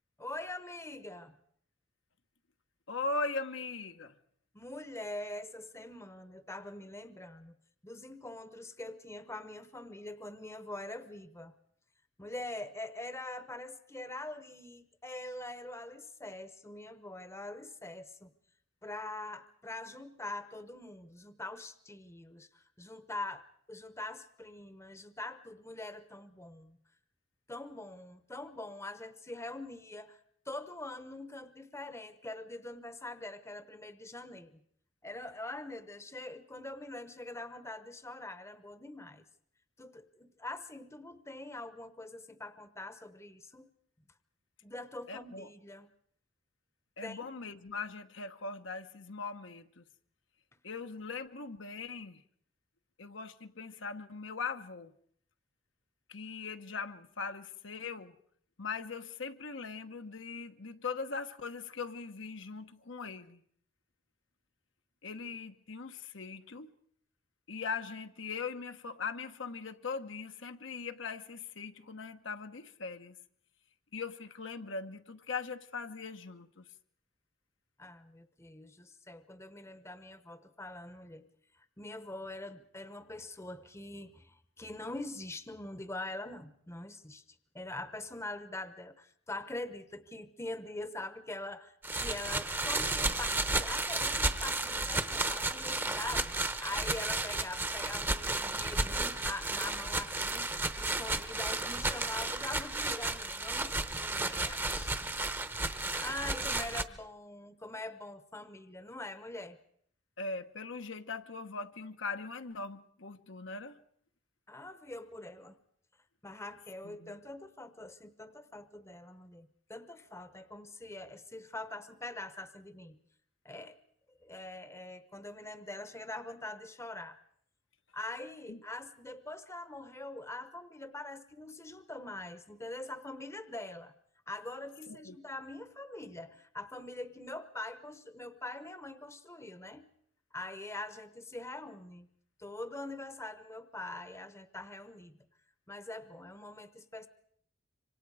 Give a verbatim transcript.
Oi, amiga. Oi, amiga. Mulher, essa semana eu estava me lembrando dos encontros que eu tinha com a minha família quando minha avó era viva. Mulher, é- era, parece que era ali, ela era o alicerce, minha avó era o alicerce para para juntar todo mundo, juntar os tios, juntar, juntar as primas, juntar tudo. Mulher, era tão bom. Tão bom, tão bom. A gente se reunia todo ano num canto diferente, que era o dia do aniversário dela, que era primeiro de janeiro. Era, ai meu Deus, che- quando eu me lembro, chega a dar vontade de chorar, era bom demais. Tu, assim, tu tem alguma coisa assim para contar sobre isso? Da tua É bom, família? é bom Tem? mesmo a gente recordar esses momentos. Eu lembro bem, eu gosto de pensar no meu avô, que ele já faleceu, mas eu sempre lembro de, de todas as coisas que eu vivi junto com ele. Ele tinha um sítio e a gente, eu e minha, fa- a minha família todinha, sempre ia para esse sítio quando a gente estava de férias. E eu fico lembrando de tudo que a gente fazia juntos. Ah, meu Deus do céu, quando eu me lembro da minha avó, tô falando, mulher. Minha avó era, era uma pessoa que, que não existe no mundo igual a ela, não. Não existe. Era a personalidade dela. Tu acredita que tinha dias, sabe, que ela, que ela, quando tinha partido, acredita que partido da universidade, aí ela pegava, pegava um dinheirinho na, na mão assim, escondida, aí me chamava, dava o dinheiro a mim, eu não tinha, mulher. Ai, como era bom, como é bom família, não é, mulher? É, pelo jeito a tua avó tinha um carinho enorme por tu, não era? Ah, vi eu por ela. Mas Raquel, eu tenho tanta falta, assim, tanta falta dela, mulher. Tanta falta. É como se, é, se faltasse um pedaço assim de mim. É, é, é, quando eu me lembro dela, chega a dar vontade de chorar. Aí, as- depois que ela morreu, a família parece que não se junta mais, entendeu? Essa família dela. Agora que se junta a minha família, a família que meu pai, constru- meu pai e minha mãe construiu, né? Aí a gente se reúne. Todo aniversário do meu pai, a gente tá reunida. Mas é bom, é um momento especial.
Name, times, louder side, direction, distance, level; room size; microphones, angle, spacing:
voice 1, 0.2-1.4 4.5-7.6 7.8-11.5 12.2-18.3 18.8-26.8 27.5-34.6 35.0-39.2 39.8-43.7 44.6-45.9 47.0-47.2 77.8-81.3 81.6-87.2 87.5-105.5 105.9-109.6 114.5-115.6 116.2-123.0 123.4-123.8 124.1-127.2 127.9-133.9 134.3-139.9 140.3-142.1 142.4-145.2 145.7-147.1, left 2 dB, 15° left, 0.9 m, -44 dB
voice 2, 2.9-4.1 45.1-45.5 47.0-49.8 50.6-52.2 53.0-54.9 56.1-58.1 58.6-63.4 65.0-66.7 67.5-73.2 73.9-76.6 110.2-113.8 116.8-117.2 128.5-128.6 134.9-135.2, left 4 dB, 75° left, 1.1 m, -40 dB
sound 1, 91.8-106.8, right 2 dB, 10° right, 0.9 m, -33 dB
26.5 x 25.5 x 4.9 m
head